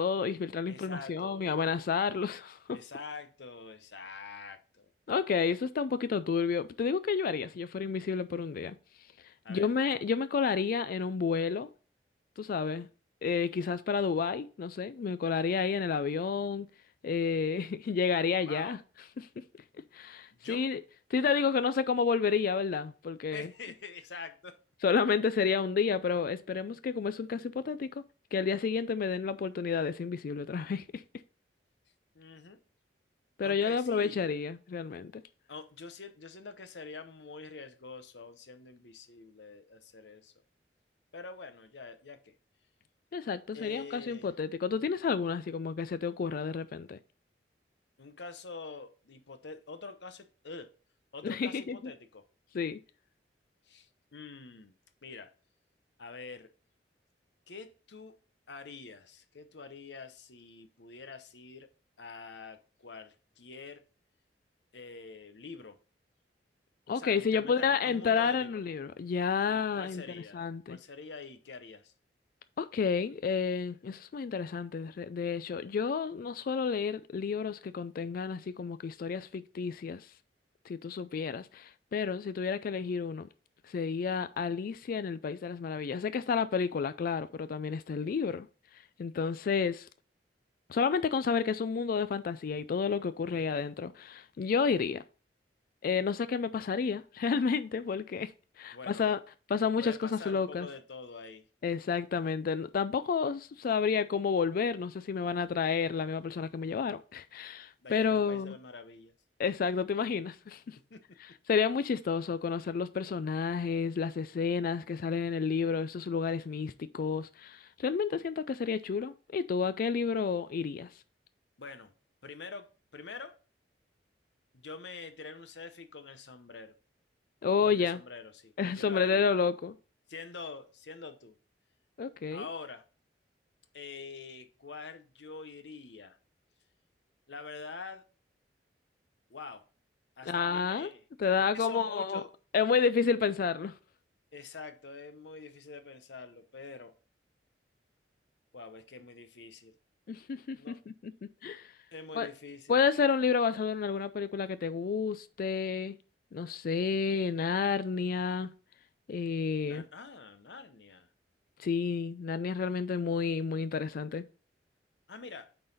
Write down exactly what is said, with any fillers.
y filtrar la información y Exacto, amenazarlos. exacto, exacto. Ok, eso está un poquito turbio. Te digo que yo haría si yo fuera invisible por un día. A Yo ver, me, yo me colaría en un vuelo, tú sabes, eh, quizás para Dubái, no sé, me colaría ahí en el avión, eh, llegaría wow. allá. Yo, Sí, sí te digo que no sé cómo volvería, ¿verdad? Porque exacto. solamente sería un día, pero esperemos que como es un caso hipotético, que al día siguiente me den la oportunidad de ser invisible otra vez. Ujú. Pero yo lo Aunque sí, aprovecharía, realmente. oh, yo, sien- yo siento que sería muy riesgoso, aun siendo invisible, hacer eso. Pero bueno, ya, ya que. Exacto, sería un caso Eh, hipotético. ¿Tú tienes alguna así como que se te ocurra de repente? un caso hipotético. Otro caso. ugh, otro caso hipotético. Sí. Mm, mira, a ver, ¿qué tú harías? ¿Qué tú harías si pudieras ir a cualquier eh, libro? O Ok, sea, si yo literalmente pudiera al mundo entrar del en un libro. libro, ya ¿Cuál sería? ¿Cuál interesante. sería y qué harías? Ok, eh, eso es muy interesante. De re- de hecho, yo no suelo leer libros que contengan así como que historias ficticias, si tú supieras, pero si tuviera que elegir uno, sería Alicia en el País de las Maravillas. Sé que está la película, claro, pero también está el libro. Entonces, solamente con saber que es un mundo de fantasía y todo lo que ocurre ahí adentro, yo iría. Eh, no sé qué me pasaría realmente porque Bueno, pasa, pasan muchas puede cosas pasar un poco locas. de todo ahí. Exactamente. No- Tampoco sabría cómo volver, no sé si me van a traer la misma persona que me llevaron. De allá del País de las Pero, Maravillas. exacto, ¿te imaginas? Sería muy chistoso conocer los personajes, las escenas que salen en el libro, esos lugares místicos. Realmente siento que sería chulo. ¿Y tú a qué libro irías? Bueno, primero, primero, yo me tiré un selfie con el sombrero. Oh, Con este ya, sombrero, sí. el Yo lo sombrerero haría. loco. Siendo, siendo tú. Ok. Ahora, eh, ¿cuál yo iría? La verdad, wow. Hasta Ah, me te da pienso como... mucho. Es muy difícil pensarlo. Exacto, es muy difícil de pensarlo, pero, wow, es que es muy difícil. No, es muy Pu- difícil. Puede ser un libro basado en alguna película que te guste, no sé, Narnia. Na- Eh, ah, Narnia. sí, Narnia es realmente muy, muy interesante. Ah, mira.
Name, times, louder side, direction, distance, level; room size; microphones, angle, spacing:
voice 1, 0.0-2.8 5.1-8.7 9.5-11.7 12.4-12.9 13.2-16.7 17.0-18.8 19.2-19.3 19.9-20.8 21.1-23.5 24.8-28.0 28.3-31.0 33.4-35.2 43.1-47.0 51.2-51.8 52.5-52.8 66.9-70.0 70.3-70.8 72.6-80.1 80.7-83.3 83.7-88.5 89.0-89.9 90.7-95.0 95.8-98.3 98.6-99.2 99.5-100.7 101.6-108.6 109.4-110.8 111.5-120.9 127.4-128.0 128.6-129.7 132.0-132.5 140.3-140.9 141.2-142.2 142.5-143.7 150.1-151.1 151.4-151.7 152.1-152.3 152.7-156.0 156.3-158.5 159.1-159.8 161.6-164.2, left 6 dB, 55° left, 0.3 m, -30 dB
voice 2, 0.7-1.6 2.7-4.9 9.4-9.7 18.4-18.8 20.3-20.6 23.3-24.6 32.1-32.6 33.4-34.3 35.5-40.3 41.1-42.3 43.5-44.3 48.0-50.7 51.1-52.2 53.7-54.7 55.0-55.3 56.0-56.5 57.5-58.1 58.5-61.7 62.0-63.8 64.7-65.8 66.9-68.5 69.5-71.9 93.3-93.6 98.7-99.1 99.8-101.4 107.8-109.1 110.9-111.2 121.6-121.9 122.2-123.4 124.5-126.7 127.6-129.2 130.1-131.4 132.3-132.8 133.7-136.2 137.3-138.0 139.3-139.6 140.2-141.0 141.5-142.2 144.3-146.9 148.5-149.7 150.5-150.8 151.9-152.8 159.6-161.1 165.1-165.5, left 4 dB, 80° left, 0.8 m, -46 dB
8.7 x 3.9 x 4.0 m
head